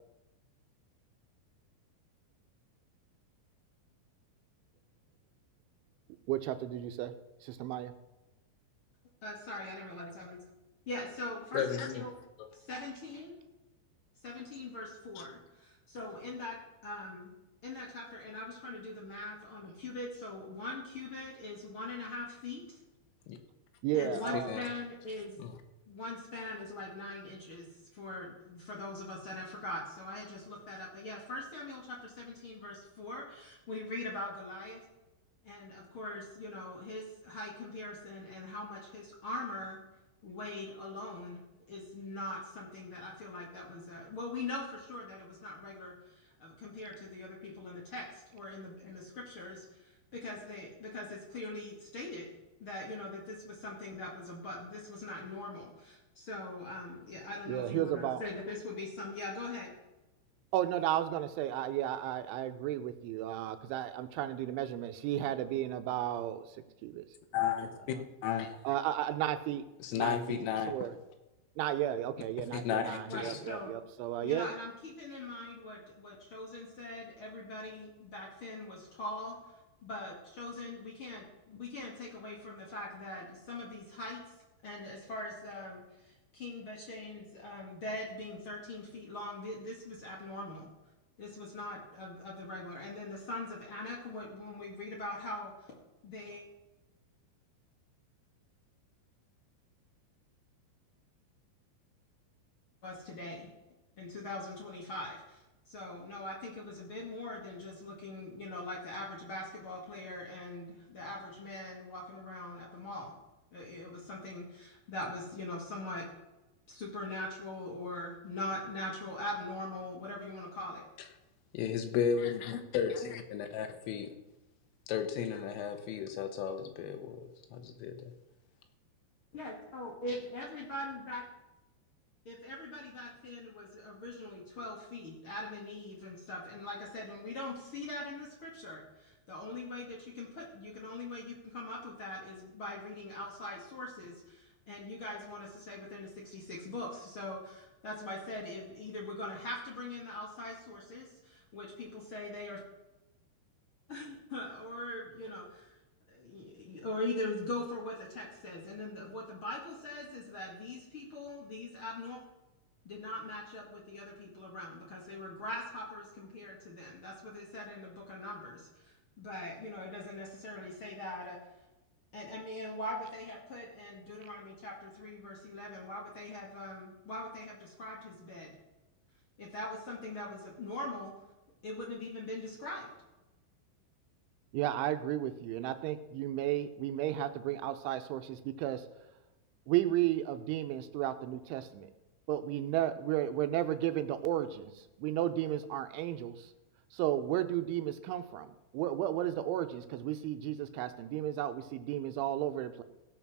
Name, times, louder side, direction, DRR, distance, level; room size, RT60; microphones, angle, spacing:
voice 1, 6.3-7.1 7.4-7.9 23.8-24.6 57.5-58.2 60.5-67.1 68.6-69.6 70.0-70.9 71.6-74.5 184.5-188.8 189.7-191.9 192.3-196.5 196.9-202.8, right 13 dB, 80° right, 9 dB, 3.1 m, -33 dB
voice 2, 9.2-10.4 10.8-12.1 12.5-13.3 14.2-17.3 17.6-22.8 23.9-25.3 25.9-27.7 27.9-34.8 35.4-39.8 40.2-41.4 41.7-52.3 52.6-59.7 73.1-73.7 74.2-79.5 79.8-84.3 84.6-90.7 91.2-95.5 96.0-96.5 102.8-103.5 104.0-105.4 105.6-113.2 113.5-116.0 116.7-120.8 129.3-131.2 132.2-152.6 153.9-155.8 156.1-162.2 162.8-171.4 172.1-178.5 179.4-181.1 181.6-182.9, left 2 dB, 55° left, -3 dB, 1.4 m, -42 dB
voice 3, 11.5-11.9 23.3-23.4 24.3-24.6 25.4-25.5 67.3-68.0 68.2-68.6 69.8-70.8 72.5-73.4 121.5-124.1 124.9-128.1, left 8 dB, 90° left, 7 dB, 3.7 m, -34 dB
16.5 x 5.7 x 6.1 m, 1.0 s
omnidirectional pair, 5.6 m